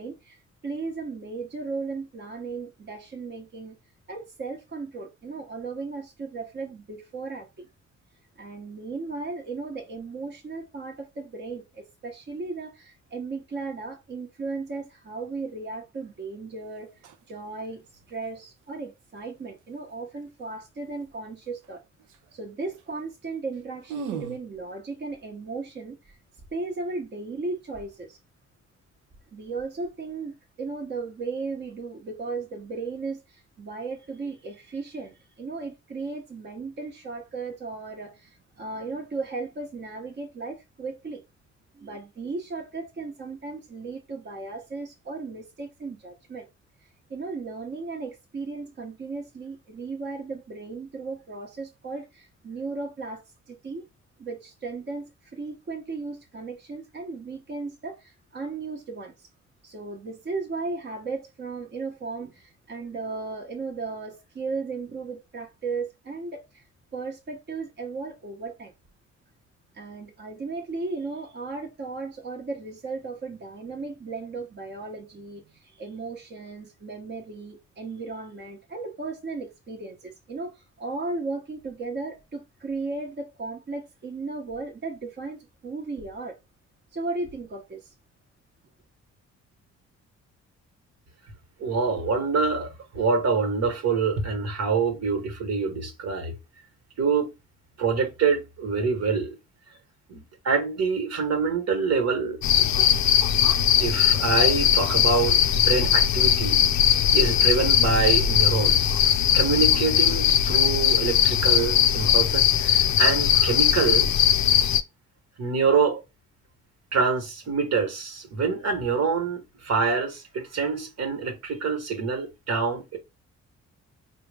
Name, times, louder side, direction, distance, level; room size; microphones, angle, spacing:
voice 1, 0.0-3.8 4.1-7.7 8.4-16.9 17.3-21.8 22.3-26.2 26.5-28.2 29.3-41.2 41.7-46.5 47.1-53.8 54.2-59.3 59.6-66.6 66.9-68.7 69.7-86.4 86.9-87.9, right 3 dB, 35° right, 0.9 m, -35 dB
sound 1, 16.0-16.2 16.8-17.3 17.6-18.3 21.6-21.7 22.0-22.3 22.6-22.8 23.2-23.3 23.5-24.4, right 9 dB, 80° right, 0.6 m, -38 dB
voice 2, 91.6-96.4 97.0-97.3 97.8-99.4 100.1-102.4 103.8-106.6 107.1-114.1 115.4-116.0 116.9-123.0, right 5 dB, 60° right, 1.2 m, -26 dB
sound 2, 102.4-114.8, left 9 dB, 65° left, 0.5 m, -20 dB
4.5 x 2.1 x 3.3 m
cardioid pair, 90°, 30 cm